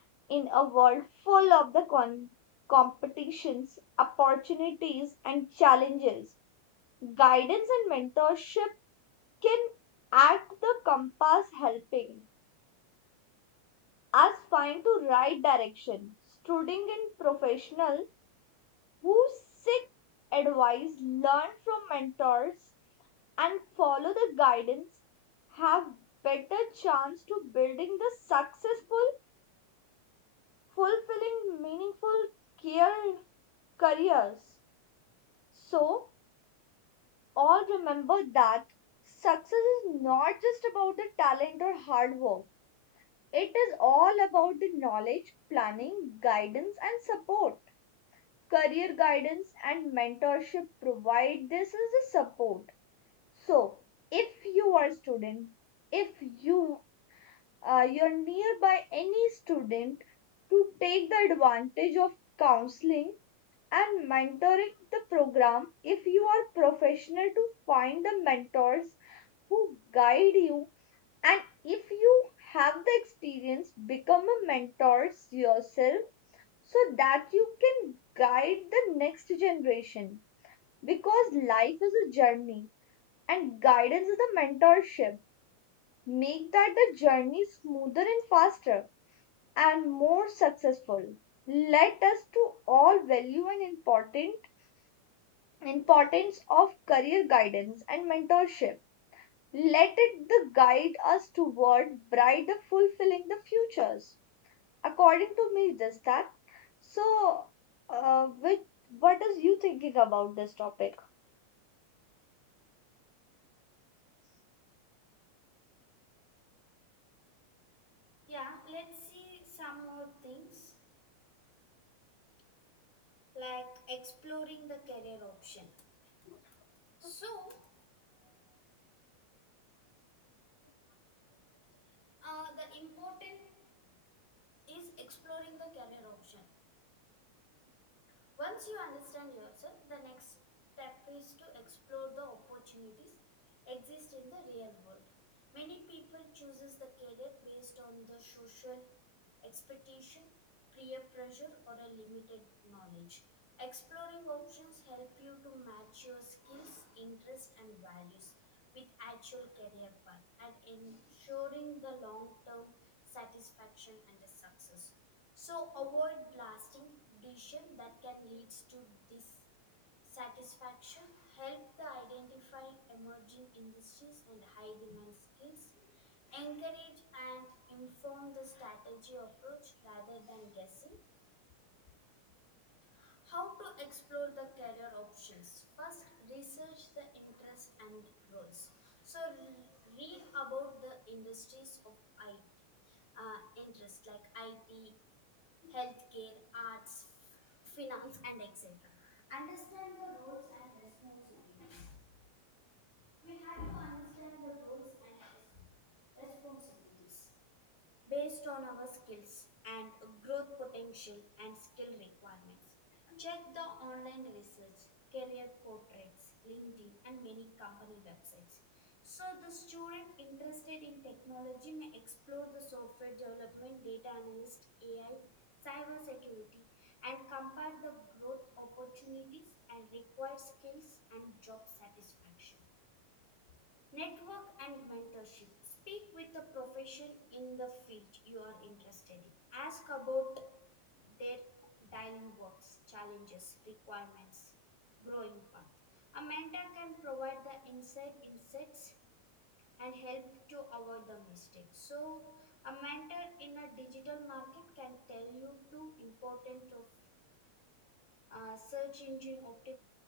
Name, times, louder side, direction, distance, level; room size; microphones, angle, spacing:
voice 1, 0.3-2.3 2.7-3.7 4.0-6.3 7.0-8.7 9.4-9.7 10.1-12.2 14.1-16.1 16.4-18.0 19.0-19.4 19.7-19.9 20.3-22.5 23.4-24.9 25.5-25.9 26.2-29.2 30.8-32.3 32.6-33.2 33.8-34.4 35.6-36.1 37.4-38.6 39.2-42.4 43.3-45.2 45.5-47.6 48.5-52.6 53.4-53.8 54.1-55.5 55.9-56.8 57.6-60.0 60.5-62.1 62.4-63.2 63.7-69.2 69.5-70.7 71.2-76.1 76.7-80.2 80.8-82.7 83.3-85.2 86.1-88.9 89.6-91.2 91.5-94.4 95.6-98.8 99.2-99.3 99.5-104.1 104.8-107.5 107.9-108.6 108.9-110.9, left 12 dB, 80° left, 1.5 m, -27 dB
voice 2, 118.3-120.8 123.3-125.8 126.2-126.3 127.0-127.8 128.2-128.6 132.2-133.7 134.7-136.5 138.4-140.4 140.8-143.2 143.6-145.1 145.5-149.0 149.4-150.3 150.7-153.2 153.6-158.3 158.7-164.9 165.4-169.3 170.1-181.0 183.0-192.5 192.9-195.0 195.7-202.0 203.2-205.7 206.1-207.3 208.1-212.6 213.2-225.3 225.6-232.6 233.9-235.6 235.9-240.7 241.0-244.5 245.0-245.7 246.1-248.9 249.8-256.9 258.3-259.7, left 1 dB, 20° left, 1.6 m, -48 dB
7.1 x 2.6 x 2.6 m
omnidirectional pair, 3.4 m